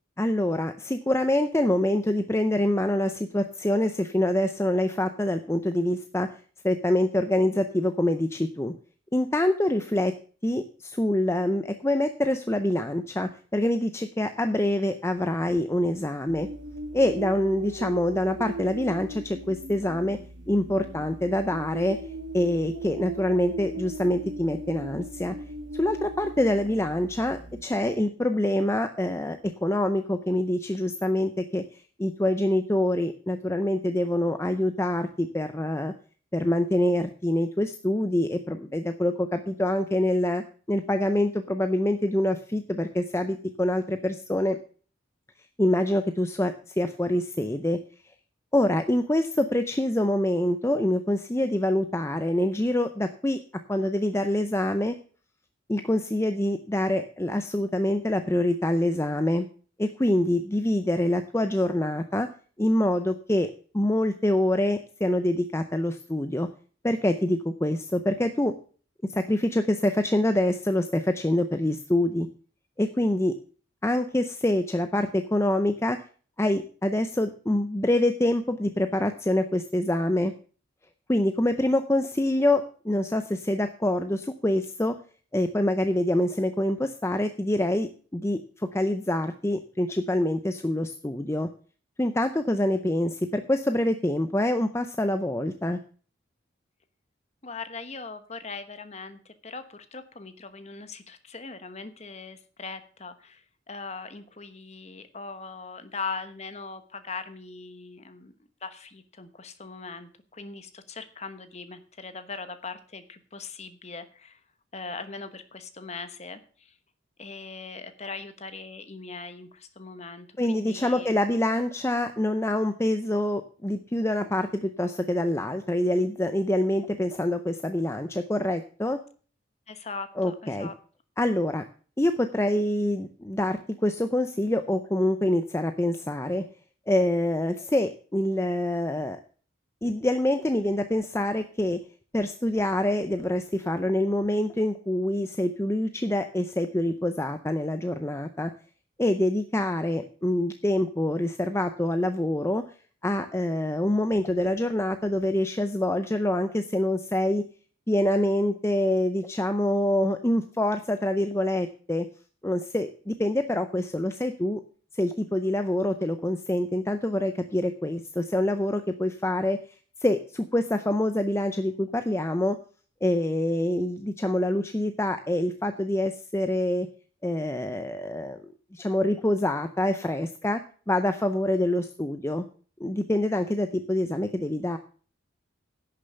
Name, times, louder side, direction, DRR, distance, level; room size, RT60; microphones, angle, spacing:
voice 1, 0.2-6.3 6.6-8.7 9.1-10.1 10.4-16.5 16.9-20.2 20.5-22.0 22.3-25.3 25.7-35.9 36.3-40.4 40.7-44.6 45.6-47.8 48.5-53.4 53.7-55.0 55.7-59.5 59.8-62.3 62.6-66.5 66.8-68.5 69.1-72.3 72.8-73.3 73.8-76.0 76.4-80.3 81.1-85.0 85.3-91.5 92.0-95.8 120.4-129.0 130.2-130.7 131.2-131.6 132.0-136.4 136.9-139.2 139.8-141.8 142.1-148.5 149.0-152.6 153.0-157.4 157.9-162.1 162.4-164.6 165.0-169.6 170.0-172.6 173.0-176.9 177.2-178.4 178.7-180.6 180.9-182.4 182.8-184.8, left 1 dB, 15° left, 8 dB, 0.5 m, -25 dB
sound 1, 16.3-27.6, right 2 dB, 65° right, 0.9 m, -38 dB
voice 2, 97.4-108.3 108.6-114.4 114.7-116.7 117.2-121.2 129.7-130.7, left 4 dB, 35° left, 10 dB, 1.1 m, -40 dB
11.0 x 6.7 x 6.9 m, 0.42 s
head